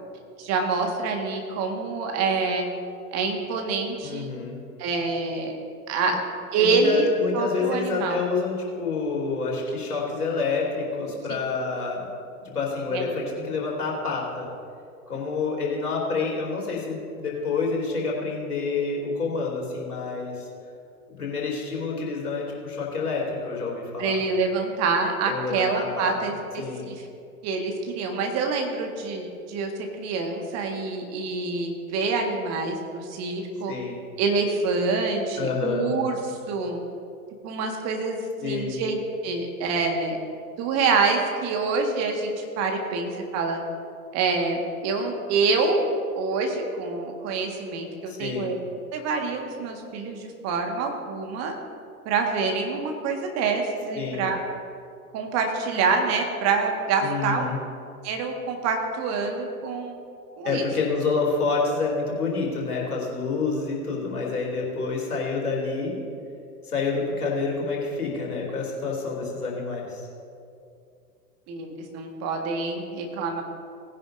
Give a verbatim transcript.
Já mostra ali como é é imponente, eh, a ele Muita muitas sobre vezes o eles até animal. usam, tipo, acho que choques elétricos Sim. pra tipo assim, o É. elefante tem que levantar a pata. Como ele não apren eu não sei se depois ele chega a aprender o comando, assim, mas o primeiro estímulo que eles dão é tipo choque elétrico, eu já ouvi Pra falar. ele levantar Pra ele aquela levantar a pata pata, sim. específica que eles queriam. Mas eu lembro de de eu ser criança e e ver animais no circo, Sim. elefante, Aham. urso, tipo umas coisas assim, Sim. gente, eh, surreais que hoje a gente para e pensa e fala, eh, eu eu hoje com o conhecimento que eu tenho hoje, Sim. não levaria os meus filhos de forma alguma pra verem uma coisa dessas e pra Sim. compartilhar, né, pra gastar um Uhum. dinheiro compactuando com com É, porque isso. nos holofotes é muito bonito, né, com as luzes e tudo, mas aí depois saiu dali, saiu do picadeiro como é que fica, né, qual é a situação desses animais. E eles não podem reclamar.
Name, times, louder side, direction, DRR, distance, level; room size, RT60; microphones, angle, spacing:
voice 1, 0.4-2.7 3.1-4.3 4.8-5.6 5.9-6.2 6.5-7.1 7.3-8.2 12.9-13.1 24.0-26.9 27.4-29.7 30.0-33.7 34.2-36.8 37.4-40.2 40.6-43.6 44.1-45.8 46.1-48.6 48.9-51.5 52.0-54.4 55.1-57.4 58.0-60.0 60.4-60.7 71.5-73.4, right 4 dB, 35° right, 3 dB, 1.7 m, -26 dB
voice 2, 4.0-4.5 6.1-6.2 6.6-12.0 12.4-14.5 15.1-20.5 21.2-24.2 25.3-26.1 26.6-26.9 33.7-34.0 35.4-35.9 38.4-38.8 48.1-48.5 53.9-54.3 57.0-57.6 60.4-65.9 66.7-70.1, left 4 dB, 80° left, -3 dB, 3.1 m, -28 dB
18.5 x 10.5 x 2.6 m, 2.5 s
figure-of-eight pair, 95°, 45 cm